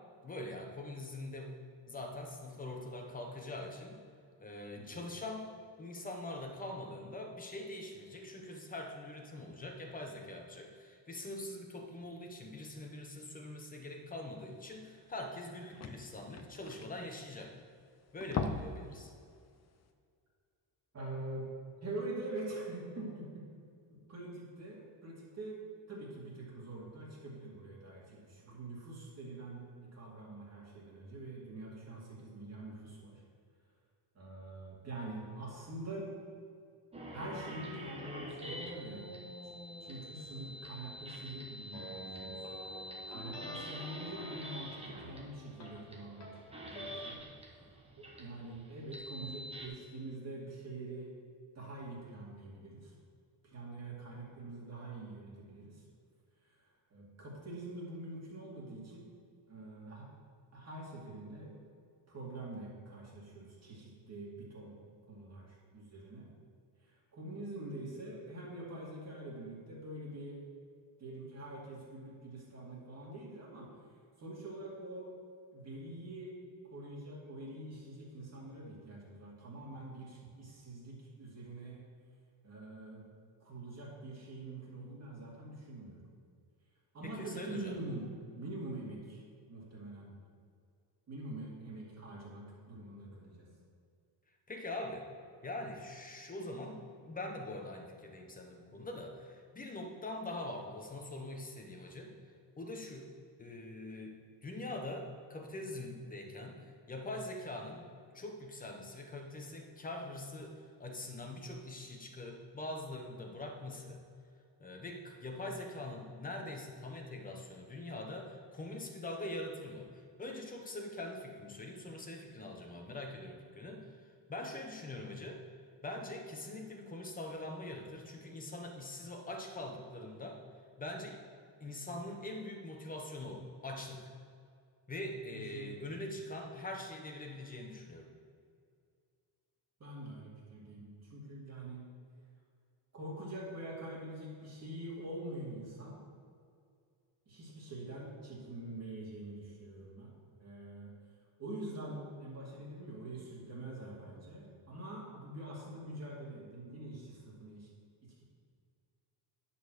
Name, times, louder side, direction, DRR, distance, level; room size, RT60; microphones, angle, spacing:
voice 1, 0.2-1.6 1.9-4.0 4.4-5.5 5.8-17.6 18.1-19.1 87.0-87.8 94.5-95.1 95.4-102.1 102.6-103.1 103.4-107.8 108.1-114.0 114.6-125.4 125.8-130.4 130.8-131.2 131.6-134.1 134.9-138.1, left 1 dB, 20° left, 2 dB, 1.0 m, -43 dB
sound 1, 14.7-14.8 15.1-15.2 15.4-17.7 18.1-18.9 19.2-19.4 19.8-19.9, left 5 dB, 35° left, 0.6 m, -39 dB
voice 2, 20.9-21.5 21.8-23.5 23.9-25.6 25.9-33.2 34.1-36.1 37.1-39.0 39.8-42.4 43.1-46.3 46.6-47.2 48.0-51.1 51.5-52.9 53.4-55.8 56.9-59.1 59.5-60.1 60.5-61.5 62.1-64.8 65.1-66.3 66.9-70.4 71.0-73.7 74.2-75.1 75.5-76.3 76.7-81.8 82.4-83.1 83.4-86.0 86.9-88.1 88.3-89.2 89.5-90.2 91.1-93.5 135.3-135.9 139.8-141.9 142.9-146.0 147.3-150.1 150.4-150.9 151.4-157.7 158.0-158.2, right 2 dB, 35° right, -5 dB, 2.5 m, -45 dB
sound 2, 36.9-49.7, equal, 15° right, 1.0 m, -48 dB
sound 3, 37.4-47.1, equal, 60° left, 2.1 m, -49 dB
10.0 x 4.4 x 6.4 m, 2.2 s
cardioid pair, 155°, 47 cm